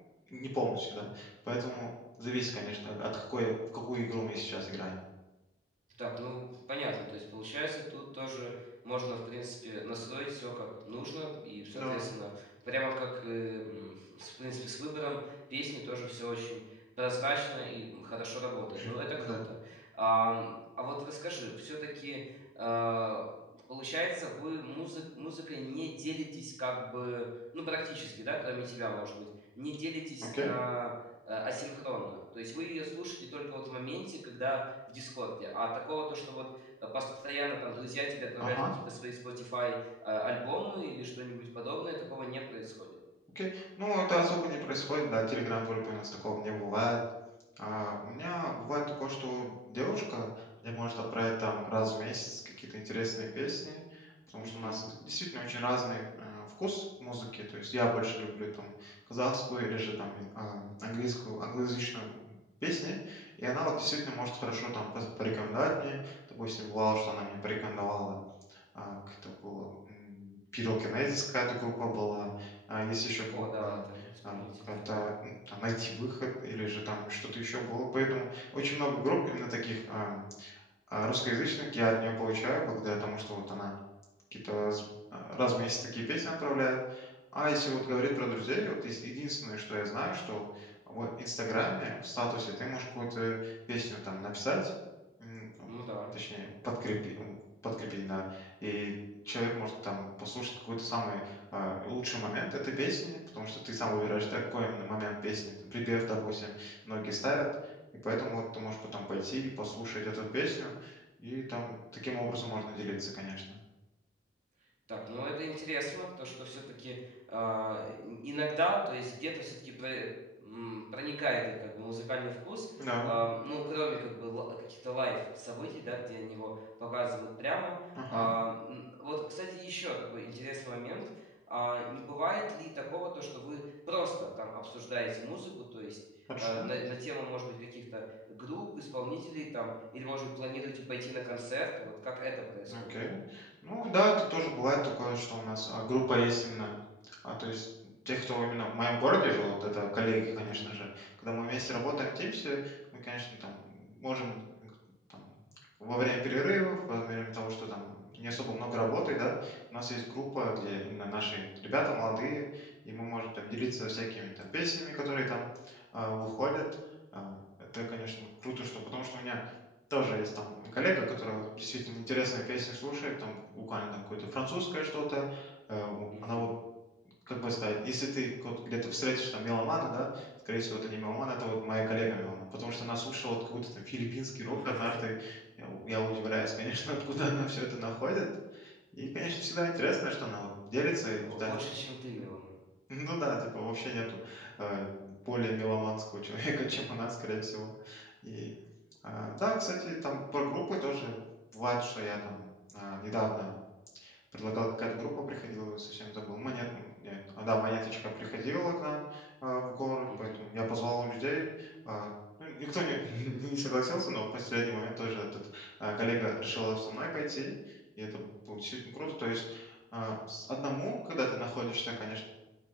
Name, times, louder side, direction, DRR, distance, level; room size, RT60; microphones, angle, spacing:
voice 1, 0.3-1.9 2.2-5.0 11.7-12.1 18.8-19.4 30.3-30.5 38.4-38.7 43.4-47.0 47.6-68.2 68.5-80.6 80.9-83.7 84.4-84.8 85.1-94.7 95.2-95.7 96.1-96.5 96.8-97.4 97.6-98.9 99.2-107.7 108.0-111.7 112.0-113.6 122.8-123.1 128.0-128.3 136.3-136.7 142.7-146.8 147.2-153.6 154.0-154.7 155.1-155.3 155.8-166.6 167.1-169.5 169.9-176.5 177.3-191.5 192.2-192.3 192.9-196.0 196.2-198.5 199.0-201.2 201.5-203.5 204.0-212.1 212.4-215.3 215.5-222.2, right 1 dB, 15° left, -5 dB, 2.0 m, -35 dB
voice 2, 6.0-23.2 23.7-27.3 27.5-29.3 29.6-30.9 31.3-38.6 39.0-39.8 40.0-42.9 54.4-54.8 73.3-74.6 74.9-75.0 95.7-96.1 114.9-120.1 120.4-136.0 136.4-138.0 138.3-143.0 150.5-150.7 176.1-176.5 184.4-184.9 191.1-192.5 210.1-210.4, right 1 dB, 45° right, -4 dB, 2.0 m, -38 dB
9.6 x 3.6 x 6.0 m, 1.0 s
head